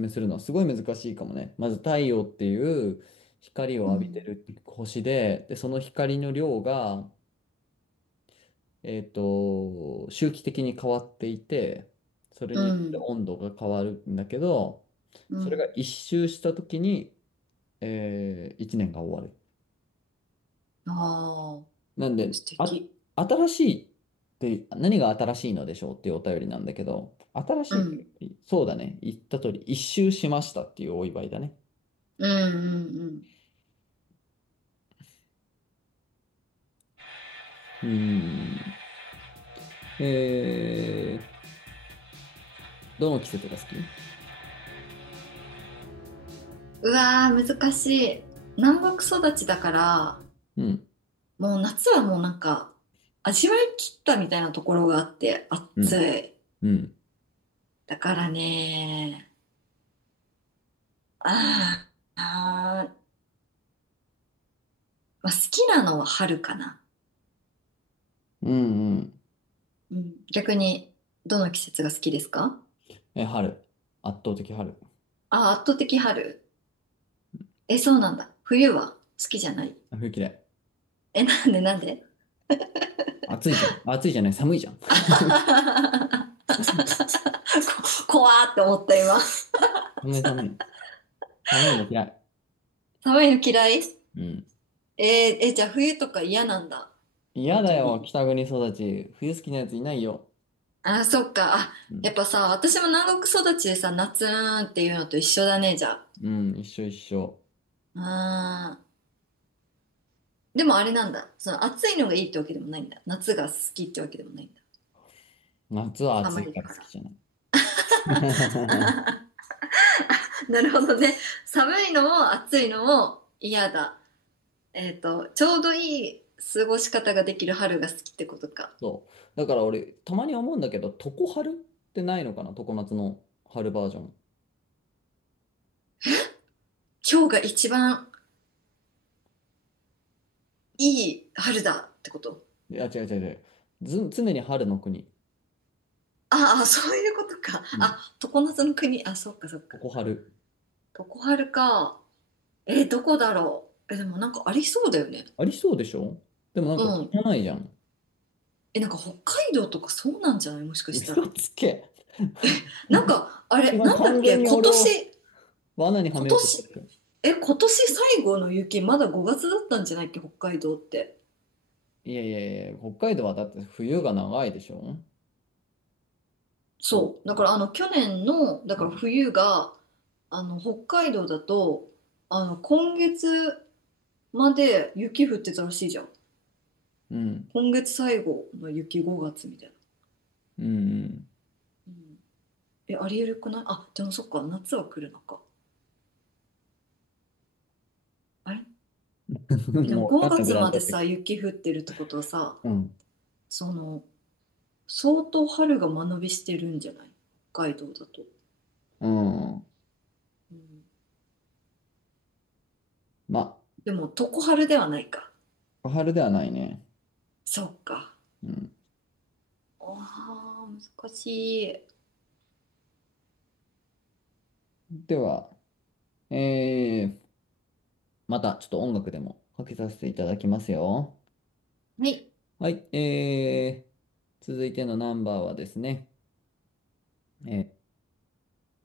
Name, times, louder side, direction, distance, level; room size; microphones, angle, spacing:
voice 1, 0.0-3.0 3.6-4.4 4.7-7.1 8.8-11.8 12.4-14.8 15.4-17.1 17.8-19.3 22.0-22.8 23.2-23.8 24.4-27.1 27.3-27.9 28.2-31.5 37.8-38.8 40.0-41.2 43.0-43.9 50.6-50.8 55.8-56.0 56.6-56.9 68.4-69.1 73.2-73.6 74.0-74.7 77.3-77.5 79.9-80.4 83.3-85.3 86.6-86.8 90.0-90.6 91.5-92.1 94.2-94.4 97.4-100.2 101.9-102.0 106.2-107.3 115.7-116.6 116.9-117.2 118.1-118.9 128.8-131.6 132.0-133.2 133.5-134.1 142.7-143.4 143.8-145.0 147.7-147.9 149.7-150.2 155.4-156.2 156.5-157.7 160.9-161.9 162.1-162.6 162.9-163.0 163.7-164.9 165.8-166.4 172.1-175.0 176.9-177.5 178.8-178.9 187.1-187.5 190.6-191.2 199.3-200.8 201.9-202.0 202.6-202.9 209.0-209.6 213.3-213.5 215.8-216.8 218.4-218.7 224.9-225.5 226.3-227.2 228.3-231.1 232.6-233.8 234.5-236.0 237.4-237.6, left 3 dB, 25° left, 0.3 m, -27 dB
voice 2, 12.5-13.0 15.3-15.5 20.9-21.6 22.7-22.8 27.7-28.0 32.2-33.2 46.8-48.2 48.6-50.2 51.4-52.7 53.2-56.2 57.9-59.2 61.2-61.8 62.2-62.9 65.2-66.7 69.9-70.8 71.3-72.5 75.3-76.3 77.7-78.9 79.3-79.7 81.1-82.0 82.5-83.1 83.5-83.8 84.9-89.9 90.2-90.4 90.8-90.9 91.4-91.8 93.0-93.9 95.0-96.9 97.5-97.9 100.8-106.0 107.9-108.8 110.5-114.5 116.2-116.5 117.5-119.2 119.6-123.9 124.7-126.1 126.5-127.9 128.2-128.7 136.0-136.3 137.0-138.0 140.8-141.9 142.2-142.3 146.3-149.6 151.1-151.9 152.7-153.6 153.9-155.2 156.8-157.1 158.7-161.2 162.4-165.0 166.3-166.6 167.2-171.1 176.8-179.7 180.3-181.8 182.3-183.6 184.3-186.1 187.5-189.5 191.9-192.0 192.9-195.4 198.5-198.6 199.8-202.5 203.5-204.0 204.9-206.9 207.5-207.9 210.5-210.6 213.9-215.3 217.5-218.1 219.8-220.8 221.1-221.8 232.0-232.2, right 3 dB, 45° right, 0.8 m, -23 dB
sound 1, 37.0-50.2, left 1 dB, 65° right, 5.6 m, -44 dB
13.5 x 6.3 x 3.4 m
head